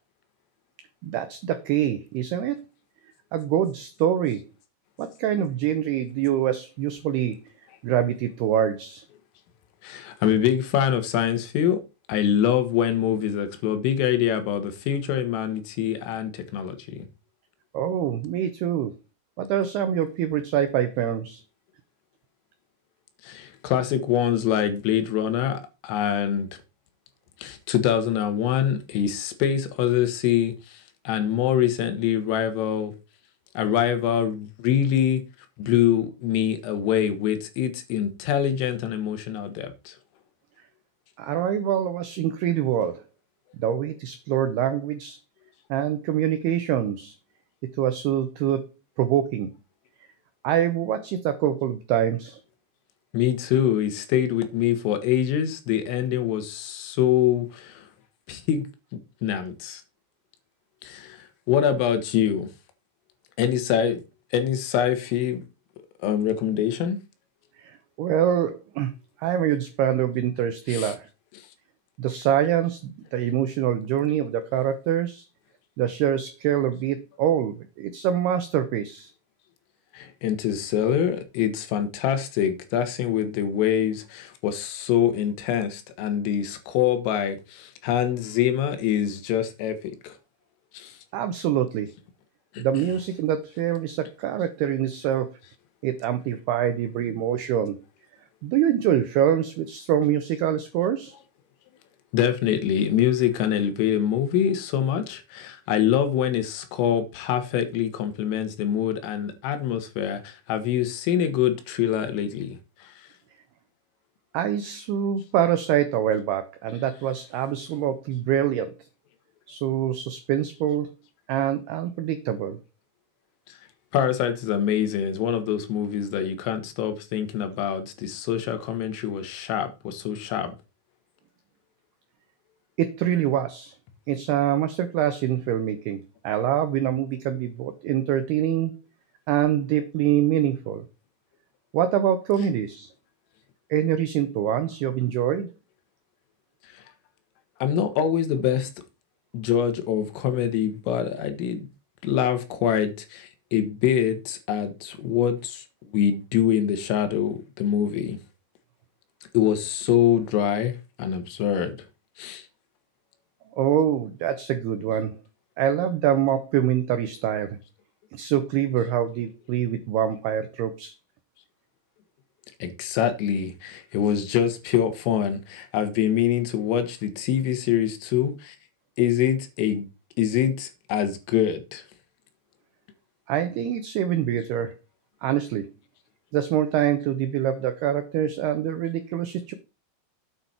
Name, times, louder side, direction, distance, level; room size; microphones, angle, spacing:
voice 1, 1.0-2.6 3.3-4.4 5.0-7.4 7.8-9.0 17.7-18.9 19.4-21.4 41.2-43.0 43.6-45.2 45.7-47.1 47.8-48.7 49.0-49.5 50.4-52.4 67.6-68.9 69.2-71.1 72.0-75.3 75.8-79.1 91.1-91.9 92.6-95.3 95.8-97.8 98.4-101.2 114.3-118.8 119.5-120.9 121.3-122.6 132.8-133.7 134.1-138.8 139.3-140.9 141.7-142.9 143.7-145.5 163.5-165.1 165.6-167.6 168.1-170.9 183.3-184.8 185.2-185.7 186.3-189.5, right 10 dB, 90° right, 2.2 m, -25 dB
voice 2, 9.8-11.8 12.1-17.1 23.2-26.5 27.4-32.9 33.6-35.2 35.6-40.0 53.1-57.9 58.3-58.7 59.2-59.8 60.8-62.5 63.4-64.0 64.3-65.4 66.0-67.0 70.7-71.0 79.9-90.1 90.7-91.0 92.5-93.0 102.1-112.9 116.8-116.9 123.9-130.5 142.4-142.5 146.7-146.8 147.6-148.7 149.3-151.6 152.0-155.7 155.9-158.2 159.3-161.8 162.2-162.5 172.6-178.6 179.0-179.9 180.2-181.8, left 10 dB, 85° left, 4.0 m, -24 dB
8.8 x 8.0 x 4.4 m
omnidirectional pair, 5.7 m